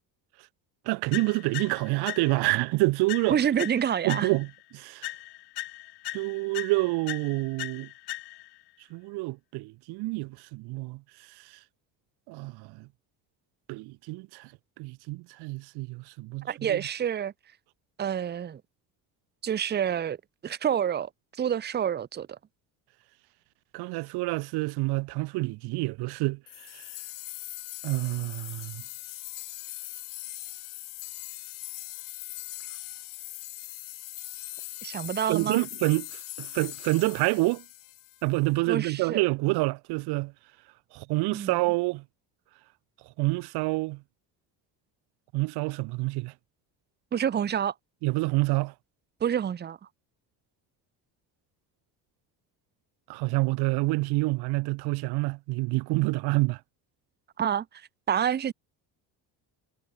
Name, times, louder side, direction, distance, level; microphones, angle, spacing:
voice 1, 0.9-3.4 4.0-5.1 6.1-7.9 8.9-11.0 11.4-11.6 12.3-12.9 13.7-14.5 14.8-16.8 23.7-26.9 27.8-28.8 35.3-37.6 38.2-40.3 40.9-42.0 43.2-44.0 45.3-46.3 48.0-48.7 53.1-56.6, right 23 dB, 75° right, 0.8 m, -28 dB
sound 1, 1.1-2.6 3.1-4.6 5.0-8.6, left 18 dB, 75° left, 4.0 m, -39 dB
voice 2, 3.3-4.3 16.4-17.3 18.0-18.6 19.4-20.2 20.4-21.1 21.4-22.4 34.8-35.6 38.7-39.2 41.3-41.6 47.1-47.7 49.2-49.8 57.4-57.6 58.1-58.5, right 9 dB, 25° right, 0.9 m, -27 dB
sound 2, 26.5-38.5, left 18 dB, 55° left, 0.7 m, -41 dB
cardioid pair, 140°, 39 cm